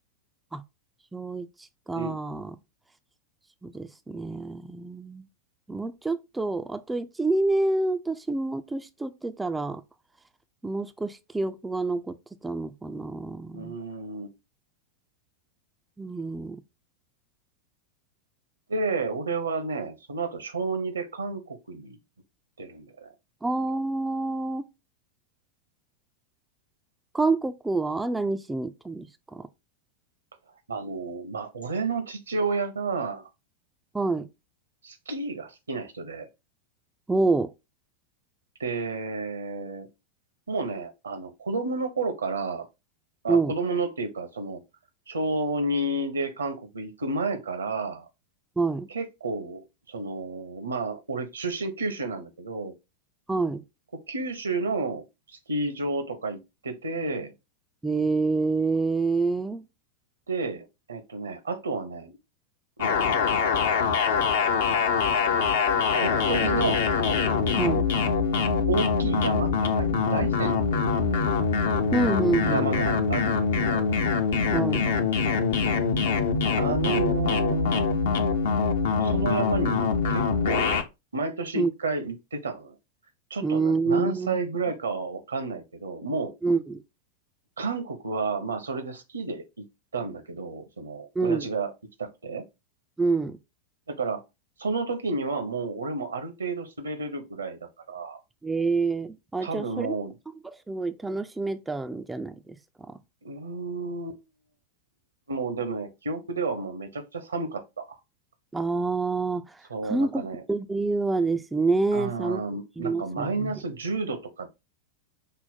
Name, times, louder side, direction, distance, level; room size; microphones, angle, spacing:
voice 1, 1.1-1.5 1.9-2.5 3.6-5.2 5.7-9.8 10.6-12.2 12.4-13.8 16.0-16.6 23.4-24.6 27.1-29.5 33.9-34.3 37.1-37.5 43.3-43.5 48.6-48.9 53.3-53.6 57.8-59.6 67.6-67.9 71.9-72.7 74.5-74.9 81.6-81.7 83.4-84.4 86.4-86.8 91.2-91.5 93.0-93.4 98.4-99.9 100.7-102.3 108.5-109.5 109.8-112.4 112.8-113.5, right 3 dB, 10° right, 0.3 m, -27 dB
voice 2, 13.5-14.3 18.7-22.0 22.6-23.1 30.7-33.3 34.8-36.3 38.6-39.9 40.5-42.7 43.2-44.6 45.1-48.1 48.9-52.7 54.1-55.0 55.3-57.3 60.3-62.2 62.8-64.2 66.0-66.8 68.7-70.9 72.4-73.9 76.6-77.9 79.0-80.8 81.1-82.7 83.3-86.3 87.6-89.6 89.9-91.7 92.0-92.4 93.9-94.2 94.6-98.2 99.4-100.1 103.2-104.2 105.3-108.0 109.7-110.4 111.9-114.5, right 3 dB, 75° right, 0.8 m, -31 dB
sound 1, 62.8-80.8, left 5 dB, 60° left, 0.7 m, -24 dB
5.5 x 2.1 x 4.1 m
figure-of-eight pair, 90°, 0 cm